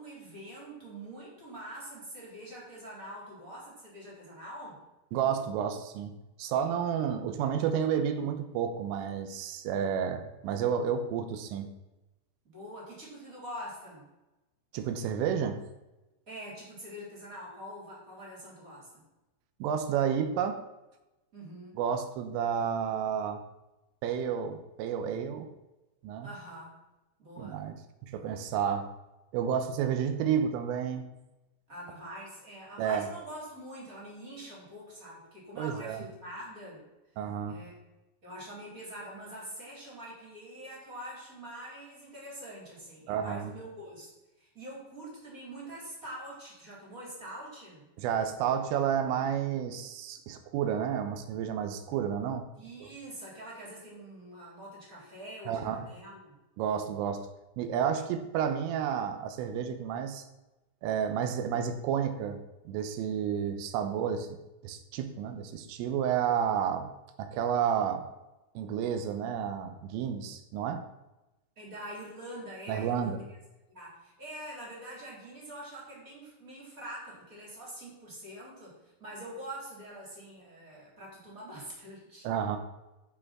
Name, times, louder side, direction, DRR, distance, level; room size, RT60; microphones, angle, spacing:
voice 1, 0.0-4.8 12.4-14.1 16.3-19.0 21.3-21.8 26.2-26.7 27.2-27.6 31.7-36.8 37.5-37.9 38.2-44.1 44.4-47.8 52.6-56.3 63.3-63.5 71.6-73.4 73.7-82.3, right 1 dB, 20° right, -4 dB, 3.7 m, -45 dB
voice 2, 5.1-6.1 6.4-11.7 14.7-15.6 19.6-20.6 21.8-23.4 24.0-25.5 26.0-26.3 27.4-27.8 28.1-28.9 29.3-31.1 32.8-33.1 35.6-36.0 37.2-37.6 43.1-43.5 48.0-52.5 55.5-55.9 56.6-57.2 57.6-60.2 60.8-62.4 62.7-64.3 64.6-66.9 67.2-68.0 68.6-70.8 72.7-73.2 82.2-82.6, right 8 dB, 80° right, 8 dB, 3.4 m, -31 dB
12.5 x 6.2 x 6.0 m, 1.0 s
omnidirectional pair, 5.9 m